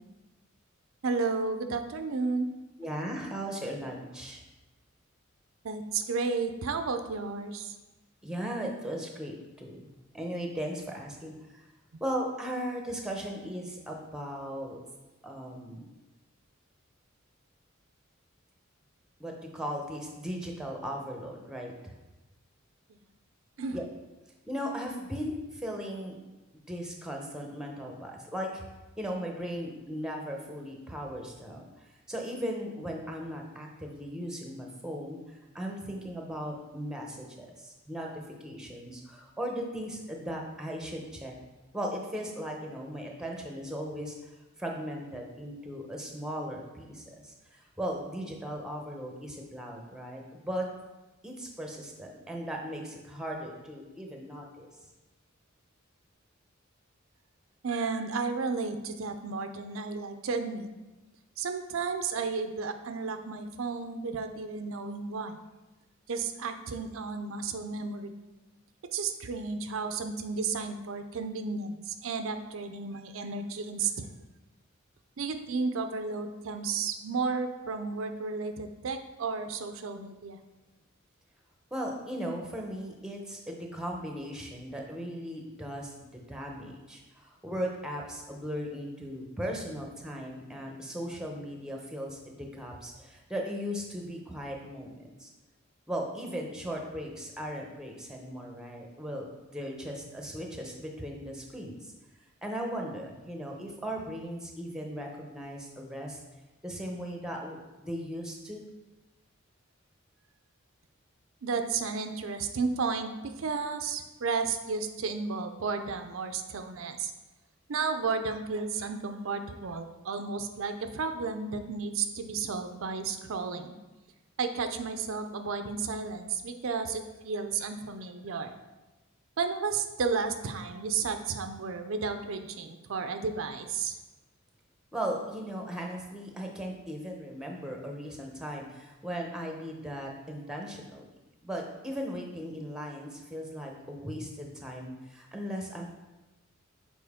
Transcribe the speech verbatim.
Hello, good afternoon. Yeah, how's your lunch? That's great. How about yours? Yeah, it was great too. Anyway, thanks for asking. Well, our discussion is about um, what you call this digital overload, right? Yeah. Yeah. You know, I've been feeling this constant mental blast. Like, you know, my brain never fully powers down. So even when I'm not actively using my phone, I'm thinking about messages, notifications, or the things that I should check. Well, it feels like, you know, my attention is always fragmented into a smaller pieces. Well, digital overload isn't loud, right? But it's persistent, and that makes it harder to even notice. And I relate to that more than I like to admit. Sometimes I unlo- unlock my phone without even knowing why, just acting on muscle memory. It's strange how something designed for convenience end up draining my energy instead. Do you think overload comes more from work-related tech or social media? Well, you know, for me, it's the combination that really does the damage. Work apps blur into personal time, and social media fills the gaps that used to be quiet moments. Well, even short breaks aren't breaks anymore, right? Well, they're just uh, switches between the screens. And I wonder, you know, if our brains even recognize a rest the same way that they used to. That's an interesting point because rest used to involve boredom or stillness. Now boredom feels uncomfortable, almost like a problem that needs to be solved by scrolling. I catch myself avoiding silence because it feels unfamiliar. When was the last time you sat somewhere without reaching for a device? Well, you know, honestly, I can't even remember a recent time when I did that intentionally. But even waiting in lines feels like a wasted time unless I'm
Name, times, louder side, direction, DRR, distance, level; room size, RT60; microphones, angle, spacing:
voice 1, 1.0-2.5 5.6-7.7 23.6-23.8 57.6-60.7 61.4-65.4 66.1-68.1 68.9-74.1 75.2-80.4 111.4-117.1 117.7-123.8 124.4-128.5 129.4-134.0, right 4 dB, 80° right, 8 dB, 0.5 m, -33 dB
voice 2, 2.8-4.4 8.2-9.8 10.1-11.6 12.0-14.8 15.2-15.9 19.2-21.9 23.7-23.8 24.4-26.2 26.5-28.7 29.0-31.7 32.1-38.1 38.4-41.4 41.7-44.2 44.6-50.7 51.2-54.7 81.7-95.3 95.9-101.9 102.4-106.2 106.6-108.7 134.9-141.1 141.4-145.9, equal, 5° right, 1 dB, 0.8 m, -37 dB
6.9 x 4.4 x 3.5 m, 1.1 s
head